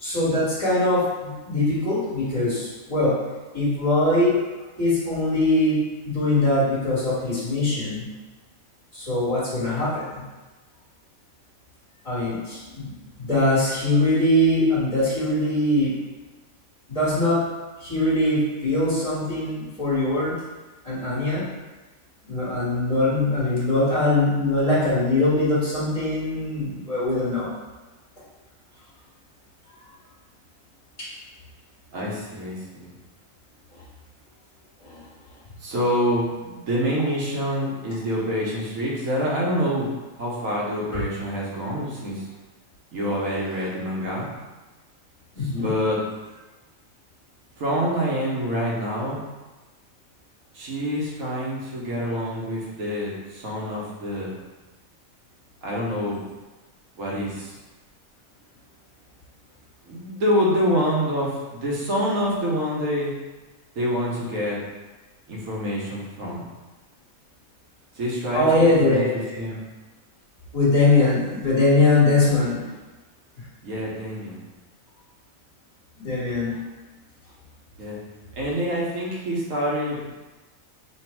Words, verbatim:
So that's kind of difficult because, well, if Raleigh is only doing that because of his mission, so what's gonna happen? I mean, does he really, um, does he really, does not he really feel something for Yord and Anya? No, and not, I mean, not, a, not like a little bit of something, well, we don't know. I see, I see. So the main mission is the Operation Strix. That I I don't know how far the operation has gone since you already read manga, but from I am right now, she is trying to get along with the son of the, I don't know what is the the one of the son of the one they they want to get information from. She's trying Oh to yeah, connect the, with him. with Damian, the Damian Desmond, Yeah, Damien. Damian. Yeah. And then I think he started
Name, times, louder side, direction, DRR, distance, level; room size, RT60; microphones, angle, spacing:
voice 1, 0.0-3.2 3.5-4.4 4.8-8.1 8.9-10.2 12.0-12.9 13.2-15.9 16.9-17.4 17.8-20.3 20.8-21.4 22.3-27.5 34.8-35.0 40.9-41.0 45.4-45.7 68.3-69.4 70.5-72.6 73.4-73.5 76.0-76.6, left 2 dB, 25° left, -12 dB, 1.7 m, -22 dB
voice 2, 31.9-32.9 35.6-39.9 40.2-42.2 42.9-44.3 45.4-46.0 47.6-49.2 50.5-54.3 55.6-56.2 57.0-57.6 59.9-63.1 63.8-64.6 65.3-66.4 68.0-69.6 73.6-74.4 77.8-78.0 78.4-80.0, equal, 70° right, -5 dB, 1.3 m, -26 dB
3.3 x 2.5 x 4.4 m, 1.2 s
omnidirectional pair, 1.5 m